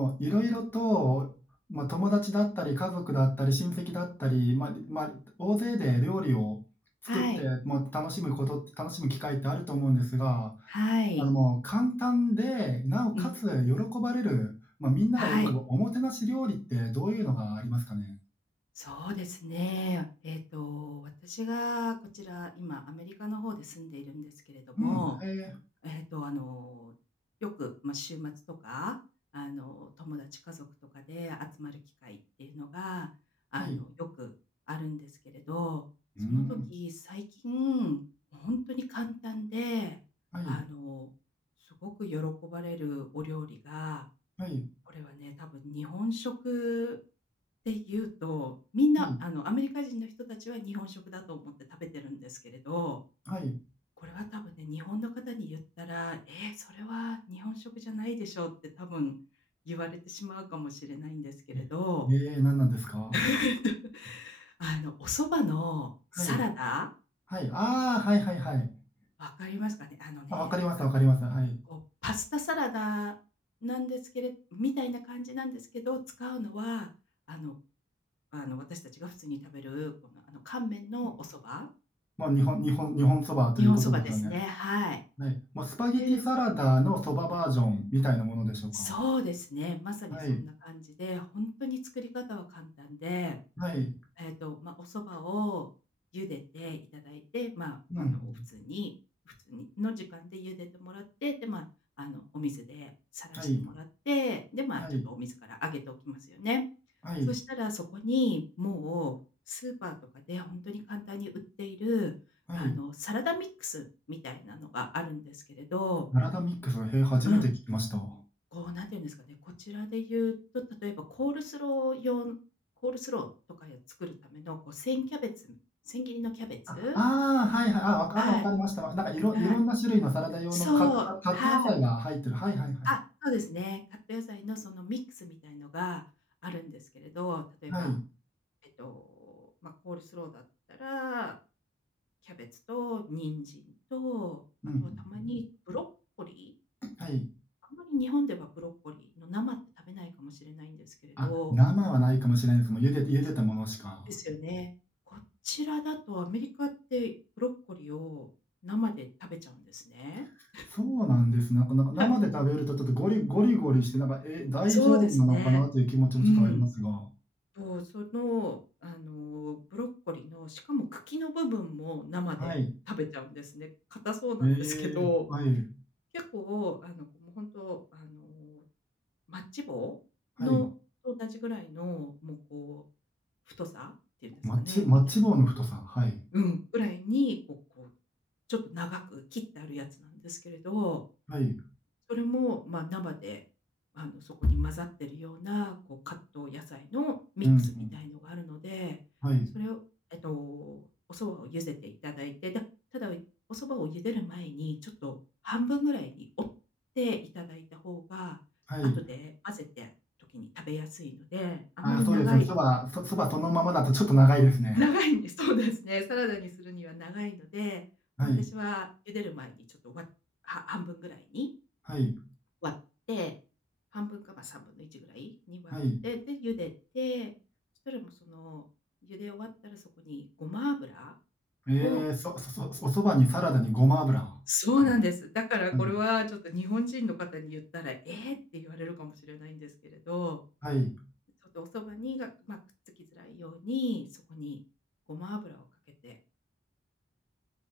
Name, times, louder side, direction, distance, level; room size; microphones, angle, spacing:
voice 1, 0.0-1.3 1.7-6.6 7.1-10.5 11.2-18.1 24.8-25.5 33.6-33.8 36.2-36.6 40.3-40.6 44.4-44.6 49.0-49.1 53.3-53.6 61.5-61.6 62.1-63.2 66.2-66.4 67.3-68.7 70.3-71.6 81.0-81.1 82.2-84.3 85.2-88.9 90.1-90.4 93.6-93.9 97.9-98.4 103.3-103.7 104.8-105.0 107.0-107.3 112.5-112.8 116.1-118.2 126.7-132.8 137.7-138.0 144.6-145.0 146.8-147.3 151.2-154.1 160.7-167.1 172.4-172.7 174.4-175.6 180.4-180.6 184.4-186.2 191.3-191.6 197.4-197.9 199.2-199.6 208.7-209.0 211.8-214.8 218.2-218.5 221.9-222.2 225.7-226.1 231.7-234.4 234.8-234.9 235.7-235.9 240.6-241.0, equal, 10° left, 0.5 m, -27 dB
voice 2, 7.1-7.4 10.7-11.2 13.1-13.3 15.2-15.5 18.8-25.2 25.8-26.9 27.6-28.3 28.6-29.0 29.3-30.3 31.1-33.1 33.5-34.3 34.7-35.1 35.5-35.8 36.3-36.4 36.7-38.0 38.3-40.0 40.4-41.1 41.8-44.0 44.9-47.0 47.7-50.1 50.5-51.5 52.0-52.4 52.6-53.0 54.0-58.5 58.8-59.1 59.7-62.1 63.1-66.9 69.2-69.7 70.0-70.9 71.7-73.1 73.6-75.6 75.8-76.9 77.3-77.5 78.3-79.9 80.3-81.7 83.5-85.0 86.0-86.2 88.7-93.4 94.2-95.7 96.1-98.2 98.5-98.9 99.5-101.6 102.0-102.9 103.2-106.6 107.3-109.2 109.5-109.9 110.3-111.3 111.6-112.1 112.5-116.1 117.2-117.5 118.5-119.3 119.7-120.3 120.8-122.3 122.8-123.3 123.6-125.3 125.9-127.0 128.2-128.4 129.3-129.5 130.5-131.1 131.3-131.7 132.8-133.8 134.1-136.0 136.4-138.0 138.8-140.4 140.8-141.3 142.3-142.4 142.7-143.6 143.9-144.4 144.8-145.8 146.3-146.5 147.8-149.6 149.9-151.6 154.1-154.7 155.1-155.2 155.4-157.5 157.8-158.3 158.6-159.1 159.4-160.2 160.5-160.7 162.0-162.1 164.7-165.6 166.2-166.6 167.6-172.6 172.9-173.7 174.0-175.3 176.1-178.6 179.3-179.9 180.4-180.7 181.0-182.8 183.6-183.9 184.2-185.0 186.3-187.4 187.8-187.9 188.5-191.0 192.1-193.4 194.0-195.7 196.1-197.5 197.9-199.0 199.5-199.8 200.2-200.8 201.1-202.5 202.9-203.2 203.5-204.8 205.0-205.2 205.4-206.5 207.0-208.4 209.1-209.9 210.3-212.5 214.8-217.8 218.2-219.5 219.8-220.0 220.5-221.5 222.6-222.7 223.1-223.3 223.9-225.8 226.0-226.7 226.9-227.3 227.9-228.0 228.3-228.6 229.1-229.8 230.0-231.1 231.8-232.0 234.5-240.4 241.5-242.6 243.2-244.6 245.1-245.6 246.0-246.1, left 2 dB, 80° left, 0.5 m, -34 dB
2.7 x 2.1 x 2.4 m
head